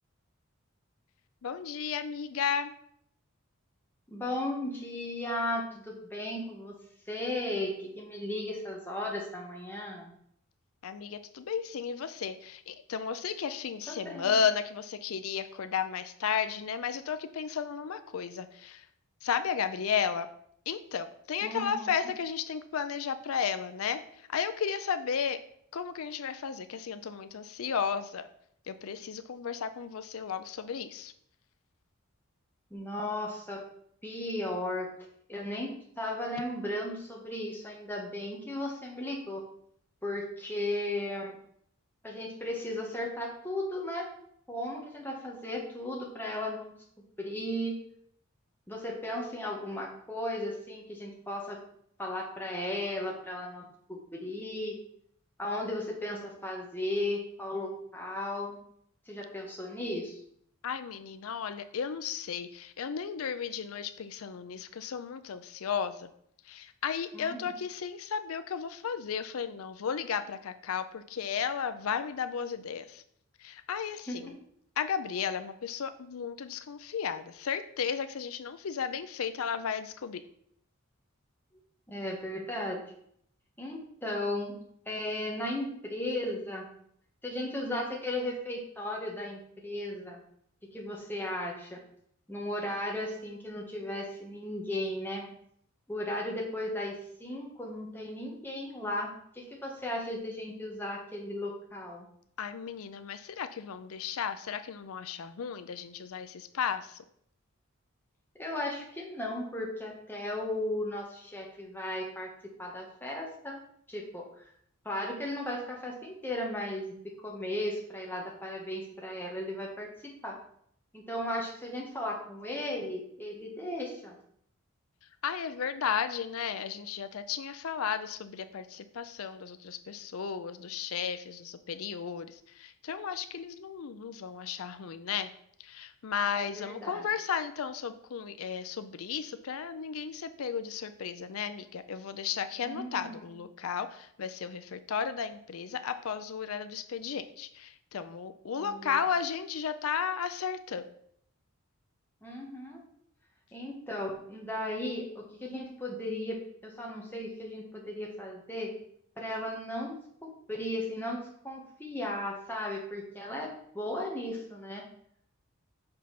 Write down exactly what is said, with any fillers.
Bom dia, amiga. Bom dia, tudo bem com você? Que que me liga essas horas da manhã? Amiga, tudo bem sim, e você? Então, eu sei que é fim de Tô bem. semana, que você queria acordar mais tarde, né? Mas eu tô aqui pensando numa coisa. Sabe a Gabriela? Então, tem aquela festa Uhum. que a gente tem que planejar pra ela, né? Aí eu queria saber como que a gente vai fazer, que assim, eu tô muito ansiosa. Eu preciso conversar com você logo sobre isso. Nossa, pior. Eu nem estava lembrando sobre isso. Ainda bem que você me ligou, porque a gente precisa acertar tudo, né? Como que a gente vai fazer tudo para ela não descobrir? Você pensa em alguma coisa assim que a gente possa falar para ela, para ela não descobrir? Aonde você pensa fazer? Qual local? Você já pensou nisso? Ai, menina, olha, eu não sei. Eu nem dormi de noite pensando nisso, porque eu sou muito ansiosa. Aí eu tô Hum, aqui sem saber o que eu vou fazer. Eu falei, não, vou ligar pra Cacau porque ela vai me dar boas ideias. Aí assim, a Gabriela é uma pessoa muito desconfiada. Certeza que se a gente não fizer bem feito, ela vai descobrir. é verdade. Então, é, na empresa, se a gente usasse aquele refeitório da empresa, o que que você acha? Num horário assim que não tivesse ninguém, né? O horário depois das cinco não tem ninguém lá. O que que você acha de a gente usar aquele local? Ai, menina, mas será que vão deixar? Será que não vão achar ruim da gente usar esse espaço? Eu acho que não, porque até o nosso chefe vai participar da festa. Tipo, claro que ele não vai ficar a festa inteira, mas de começo, para ir lá dar parabéns para ela, ele vai participar. Então, eu acho que se a gente falar com ele, ele deixa. Ah, é verdade, né? A gente já até tinha falado sobre a participação das outras pessoas, dos chefes, dos superiores. Então, eu acho que eles não, não vão achar ruim, né? É Mas vamos verdade. conversar então sobre, com- é, sobre isso para ninguém ser pego de surpresa, né, amiga? Eu vou deixar aqui anotado. O Uhum. local vai ser o refeitório da empresa após o horário do expediente. Então, o, o local a Isso. gente já está acertando. Uhum. Então, daí, o que que a gente poderia, eu só não sei o que a gente poderia fazer para ela não descobrir, assim, não desconfiar, sabe? Porque ela é boa nisso, né?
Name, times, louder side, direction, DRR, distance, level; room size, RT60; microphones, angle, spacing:
voice 1, 1.4-2.7 10.8-18.8 19.2-20.3 20.7-24.0 24.3-25.4 25.7-28.3 28.7-31.1 60.6-66.1 66.5-73.0 73.4-74.3 74.8-80.2 102.4-107.0 125.2-135.3 135.6-150.9, left 7 dB, 85° left, 11 dB, 0.5 m, -34 dB
voice 2, 4.1-6.7 7.1-10.1 13.9-14.4 21.4-22.1 32.7-33.6 34.0-34.9 35.3-39.4 40.0-41.3 42.0-44.1 44.5-46.7 47.2-47.8 48.7-51.6 52.0-54.8 55.4-58.6 59.1-60.2 67.1-67.5 74.1-74.4 81.9-82.8 83.6-84.5 84.8-86.6 87.2-90.2 90.7-91.8 92.3-95.2 95.9-102.1 108.3-112.3 112.6-113.6 113.9-114.5 114.8-120.4 120.9-124.2 136.4-137.1 142.6-143.4 148.6-149.1 152.2-152.8 153.5-158.7 159.2-161.2 161.4-164.8, left 1 dB, 10° left, -2 dB, 1.5 m, -36 dB
5.5 x 5.3 x 5.9 m, 0.68 s
head